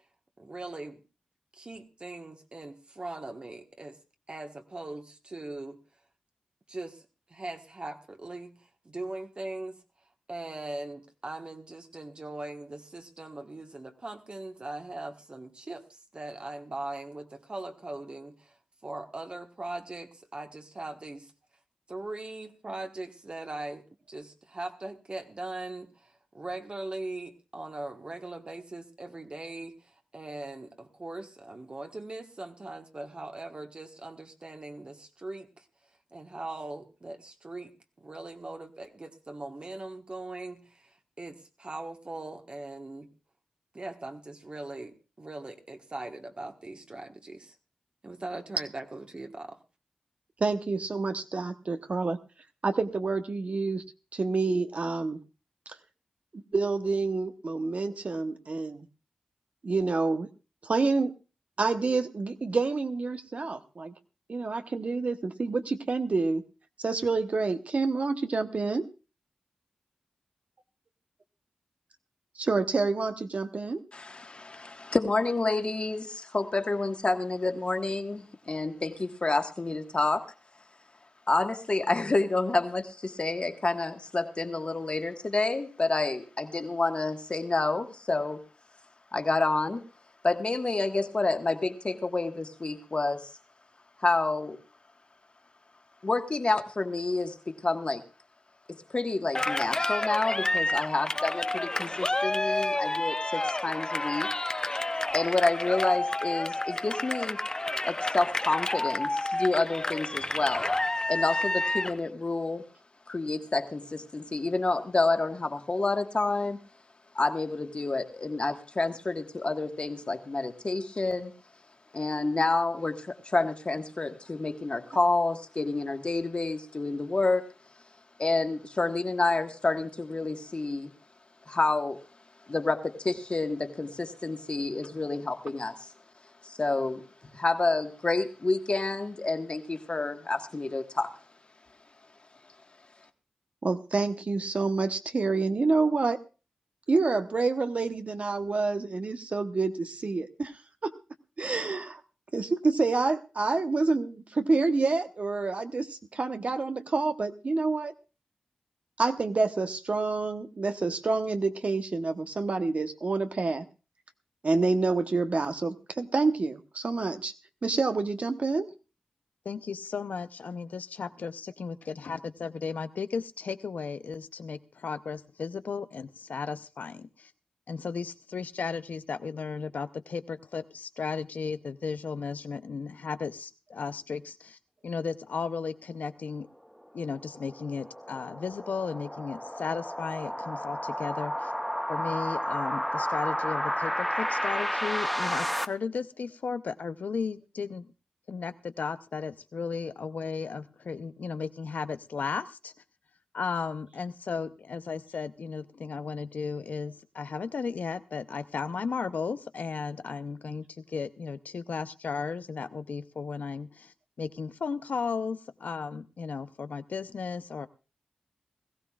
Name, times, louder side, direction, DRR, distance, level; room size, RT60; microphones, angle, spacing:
voice 1, 0.4-1.0 1.5-4.0 4.3-5.8 6.7-7.0 7.3-9.8 10.3-18.6 18.8-21.3 21.9-35.7 36.1-43.1 43.7-47.5 48.0-49.6, right 2 dB, 40° right, 4 dB, 1.4 m, -40 dB
voice 2, 50.4-52.2 52.6-53.8 54.1-55.2 55.7-55.8 56.3-58.9 59.6-60.3 60.6-61.1 61.6-63.9 64.3-66.4 66.8-68.9 72.4-73.8 143.6-146.2 146.9-150.5 150.8-150.9 151.4-152.0 152.3-157.9 159.0-163.6 164.4-167.3 167.6-168.7, right 3 dB, 55° right, 8 dB, 1.0 m, -28 dB
voice 3, 73.9-80.3 81.3-88.4 89.1-89.8 90.2-93.3 94.0-94.6 96.0-98.0 98.7-104.3 105.1-107.4 107.8-110.7 111.1-112.6 113.1-116.6 117.1-121.3 121.9-127.5 128.2-130.9 131.5-132.0 132.5-135.9 136.4-141.1, left 3 dB, 40° left, 6 dB, 1.5 m, -29 dB
Cheering, 99.4-112.0, left 2 dB, 25° left, 0.7 m, -30 dB
voice 4, 169.4-177.3 177.7-186.5 186.9-191.5 191.9-197.9 198.3-202.7 203.3-217.7, left 5 dB, 80° left, 12 dB, 0.7 m, -35 dB
sound 1, 187.0-195.6, equal, ahead, 0.9 m, -32 dB
21.0 x 15.5 x 2.4 m, 0.32 s
cardioid pair, 65°, 3 cm